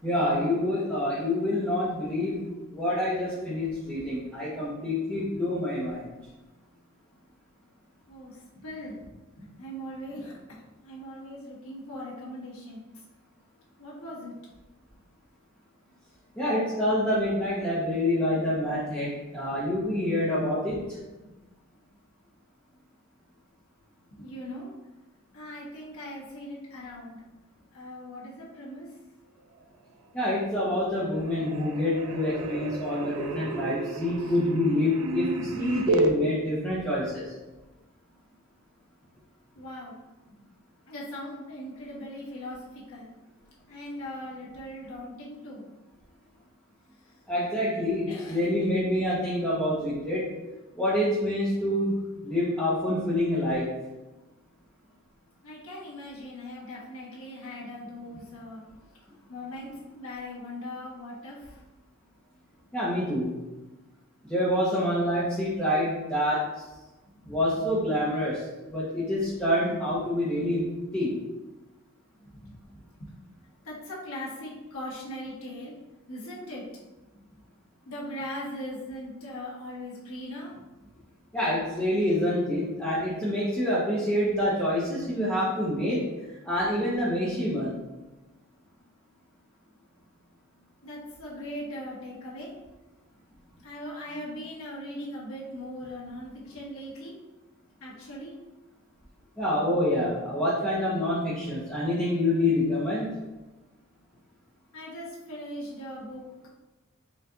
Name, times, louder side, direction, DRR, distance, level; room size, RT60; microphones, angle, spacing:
voice 1, 0.0-6.1 16.4-20.8 30.1-37.2 47.3-50.3 50.7-52.0 52.2-53.7 62.7-63.4 64.2-66.6 67.3-68.4 68.7-71.2 81.3-86.1 86.4-87.8 99.4-103.1, left 1 dB, 5° left, -11 dB, 0.8 m, -27 dB
voice 2, 8.1-9.0 9.4-12.8 13.8-14.3 20.7-20.8 24.1-24.7 25.3-27.2 27.7-28.9 34.2-34.3 39.5-39.9 40.3-40.4 40.9-43.1 43.7-45.7 48.1-48.5 55.4-58.6 59.3-61.6 67.1-67.7 72.2-73.1 73.6-75.7 76.1-76.6 77.1-77.4 77.8-80.7 90.8-92.5 93.6-97.2 97.8-98.3 104.7-106.5, left 1 dB, 70° left, -6 dB, 1.3 m, -40 dB
sound 1, 30.2-30.7 31.0-36.1, right 2 dB, 80° right, 0.4 m, -31 dB
4.4 x 2.5 x 3.8 m, 1.1 s
head